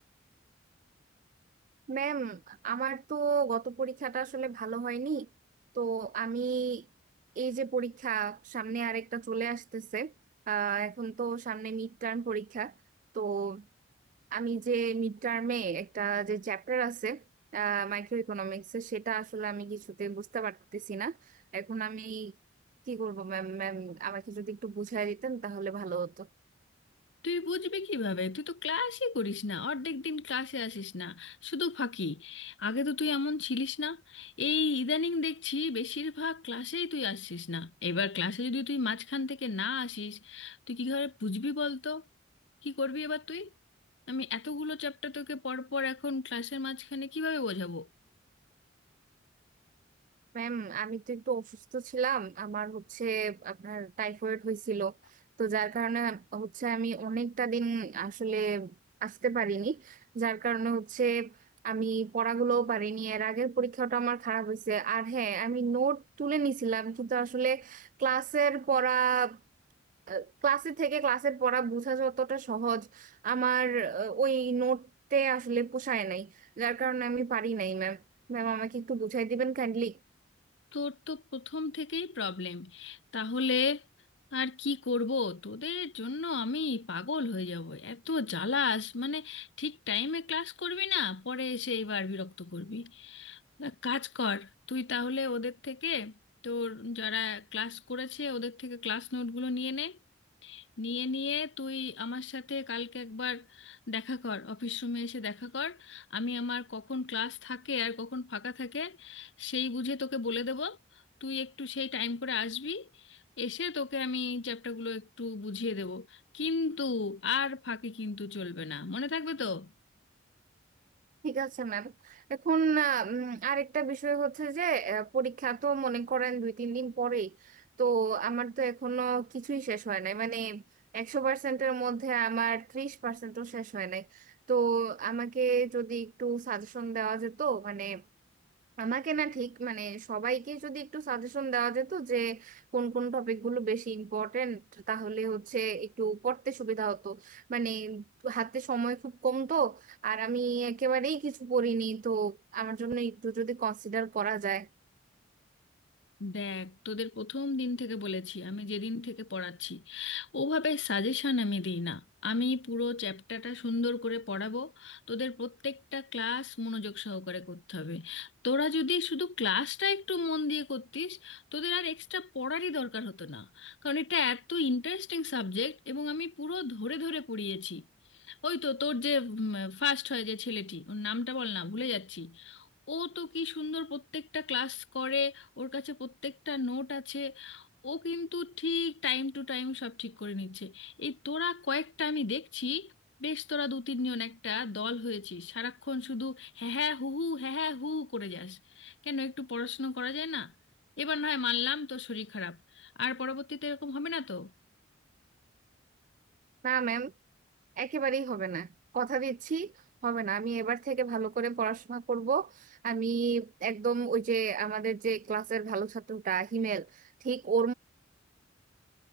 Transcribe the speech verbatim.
Ma'am, আমার তো গত পরীক্ষাটা আসলে ভালো হয়নি। তো আমি এই যে পরীক্ষা সামনে আরেকটা চলে আসতেছে, আহ, এখন তো সামনে মিড টার্ম পরীক্ষা। তো আমি যে মিড টার্মে একটা যে চ্যাপ্টার আছে মাইক্রো ইকোনমিক্স, সেটা আসলে আমি কিছুতে বুঝতে পারতেছি না। এখন আমি কি করব ম্যাম? ম্যাম, আমাকে যদি একটু বুঝাই দিতেন তাহলে ভালো হতো। তুই বুঝবি কিভাবে? তুই তো ক্লাসই করিস না, অর্ধেক দিন ক্লাসে আসিস না, শুধু ফাঁকি। আগে তো তুই এমন ছিলিস না। এই ইদানিং দেখছি বেশিরভাগ ক্লাসেই তুই আসছিস না। এবার ক্লাসে যদি তুই মাঝখান থেকে না আসিস, তুই কি করে বুঝবি বলতো? কি করবি এবার তুই? আমি এতগুলো চ্যাপ্টার তোকে পরপর এখন ক্লাসের মাঝখানে কিভাবে বোঝাবো? ম্যাম, আমি তো একটু অসুস্থ ছিলাম, আমার হচ্ছে আপনার টাইফয়েড হয়েছিল। তো যার কারণে হচ্ছে আমি অনেকটা দিন আসলে আসতে পারিনি। যার কারণে হচ্ছে আমি পড়াগুলোও পারিনি। এর আগের পরীক্ষাটা আমার খারাপ হয়েছে। আর হ্যাঁ, আমি নোট তুলে নিছিলাম, কিন্তু আসলে ক্লাসের পড়া ক্লাসে থেকে ক্লাসের পড়া বোঝা যতটা সহজ, আমার আহ, ওই নোটে আসলে পোষায় নাই। যার কারণে আমি পারি নাই ম্যাম। ম্যাম, আমাকে একটু বুঝাই দিবেন কাইন্ডলি। তোর তো প্রথম থেকেই প্রবলেম। তাহলে আর কি করব? তোদের জন্য আমি পাগল হয়ে যাব। এত জ্বালাস মানে, ঠিক টাইমে ক্লাস করবি না, পরে এসে এবার বিরক্ত করবি। এক কাজ কর, তুই তাহলে ওদের থেকে, তোর যারা ক্লাস করেছে ওদের থেকে ক্লাস নোটগুলো নিয়ে নে। নিয়ে নিয়ে তুই আমার সাথে কালকে একবার দেখা কর, অফিস রুমে এসে দেখা কর। আমি আমার কখন ক্লাস থাকে আর কখন ফাঁকা থাকে সেই বুঝে তোকে বলে দেব। তুই একটু সেই টাইম করে আসবি, এসে তোকে আমি চ্যাপ্টারগুলো একটু বুঝিয়ে দেব। কিন্তু আর ফাঁকি কিন্তু চলবে না, মনে থাকবে তো? ঠিক আছে ম্যাম। এখন আহ, উম, আরেকটা বিষয় হচ্ছে যে আহ, পরীক্ষা তো মনে করেন দুই তিন দিন পরেই। তো আমার তো এখনো কিছুই শেষ হয় নাই, মানে একশো পার্সেন্টের মধ্যে আমার ত্রিশ পার্সেন্টও শেষ হয় নাই। তো আমাকে যদি একটু সাজেশন দেওয়া যেত, মানে আমাকে না, ঠিক মানে সবাইকে যদি একটু সাজেশন দেওয়া যেত যে কোন কোন টপিক গুলো বেশি ইম্পর্টেন্ট, তাহলে হচ্ছে একটু পড়তে সুবিধা হতো। মানে হাতে সময় খুব কম তো, আর আমি একেবারেই কিছু পড়িনি। তো আমার জন্য একটু যদি কনসিডার করা যায়। দেখ, তোদের প্রথম দিন থেকে বলেছি, আমি যেদিন থেকে পড়াচ্ছি ওভাবে সাজেশন আমি দিই না। আমি পুরো চ্যাপ্টারটা সুন্দর করে পড়াবো। তোদের প্রত্যেকটা ক্লাস মনোযোগ সহকারে করতে হবে। তোরা যদি শুধু ক্লাসটা একটু মন দিয়ে করতিস, তোদের আর এক্সট্রা পড়ারই দরকার হতো না। কারণ এটা এত ইন্টারেস্টিং সাবজেক্ট এবং আমি পুরো ধরে ধরে পড়িয়েছি। ওই তো তোর যে ফার্স্ট হয় যে ছেলেটি, ওর নামটা বল না, ভুলে যাচ্ছি। ও তো কি সুন্দর প্রত্যেকটা ক্লাস করে, ওর কাছে প্রত্যেকটা নোট আছে। ও কিন্তু ঠিক টাইম টু টাইম সব ঠিক করে নিচ্ছে। এই তোরা কয়েকটা আমি দেখছি, বেশ তোরা দু তিনজন একটা দল হয়েছিস, সারাক্ষণ শুধু হ্যাঁ হ্যাঁ হু হু হ্যাঁ হ্যাঁ হু হু করে যাস। কেন একটু পড়াশোনা করা যায় না? এবার না হয় মানলাম তোর শরীর খারাপ, আর পরবর্তীতে এরকম হবে না তো? না ম্যাম, একেবারেই হবে না। কথা দিচ্ছি, হবে না। আমি এবার থেকে ভালো করে পড়াশোনা করব। আমি একদম ওই যে আমাদের যে ক্লাসের ভালো ছাত্রটা হিমেল, ঠিক ওর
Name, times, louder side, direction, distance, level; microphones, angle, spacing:
voice 1, 1.9-5.3 5.7-6.9 7.4-10.1 10.5-12.7 13.1-13.6 14.3-17.2 17.5-22.3 22.9-26.3 50.3-58.7 59.0-61.3 61.6-69.4 70.1-78.0 78.3-80.0 121.2-130.6 130.9-138.0 138.8-154.7 206.6-207.1 207.8-208.7 208.9-217.7, right 6 dB, 45° right, 0.3 m, -31 dB
voice 2, 27.2-42.0 42.6-43.5 44.1-47.9 80.7-83.8 84.3-96.1 96.4-100.0 100.4-110.8 111.2-119.7 156.2-177.9 178.3-192.9 193.2-200.5 201.0-204.5, left 4 dB, 75° left, 1.0 m, -33 dB
head